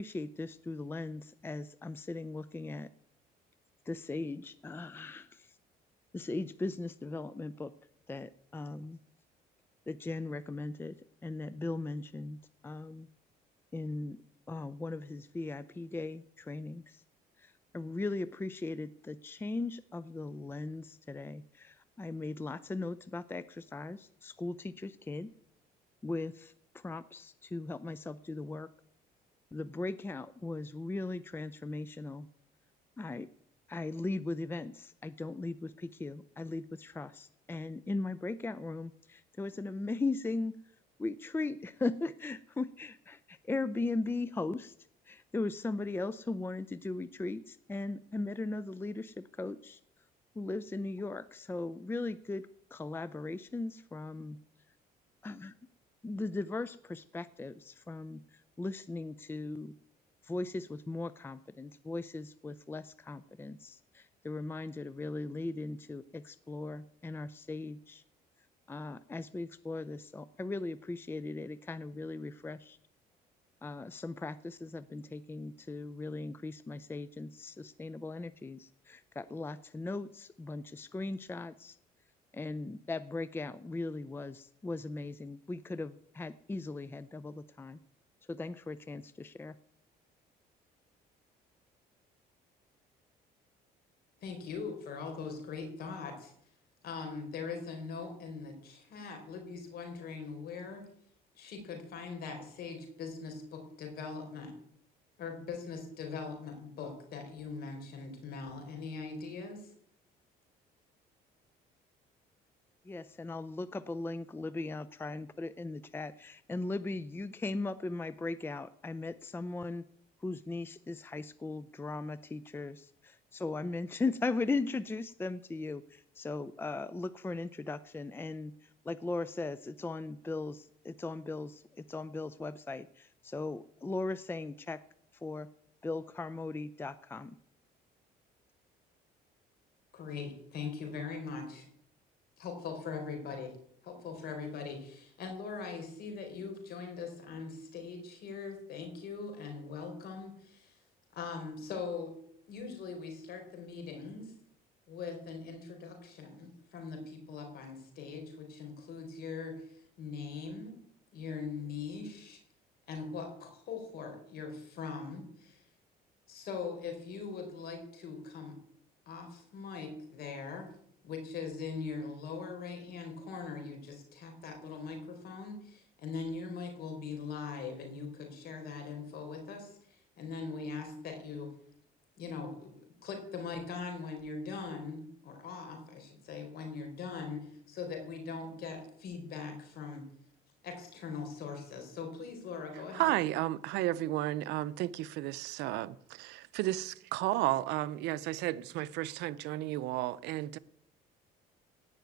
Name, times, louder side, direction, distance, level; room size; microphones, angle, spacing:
voice 1, 0.0-2.9 3.9-5.6 6.1-7.7 8.1-9.0 9.9-11.0 11.2-12.4 12.6-13.1 13.7-14.2 14.5-17.0 17.4-25.3 26.0-28.7 29.5-32.3 33.0-33.3 33.7-40.6 41.0-44.7 45.1-49.8 50.4-54.4 55.2-55.5 56.0-59.7 60.2-68.0 68.7-72.8 73.6-81.8 82.3-87.8 88.3-89.5 112.8-119.8 120.2-134.8 135.1-135.5 135.8-137.4, left 3 dB, 15° left, 0.5 m, -38 dB
voice 2, 94.2-96.3 96.8-100.9 101.4-104.6 105.2-109.7 139.9-141.7 142.4-143.5 143.8-150.8 151.1-152.1 152.5-154.3 154.9-160.8 161.1-162.4 162.9-165.6 166.3-168.6 169.1-170.7 171.0-181.5 182.2-182.8 183.0-190.1 190.6-193.1, left 5 dB, 65° left, 4.7 m, -41 dB
voice 3, 192.9-200.6, right 16 dB, 90° right, 0.6 m, -33 dB
17.5 x 6.0 x 9.3 m
cardioid pair, 110°, 17 cm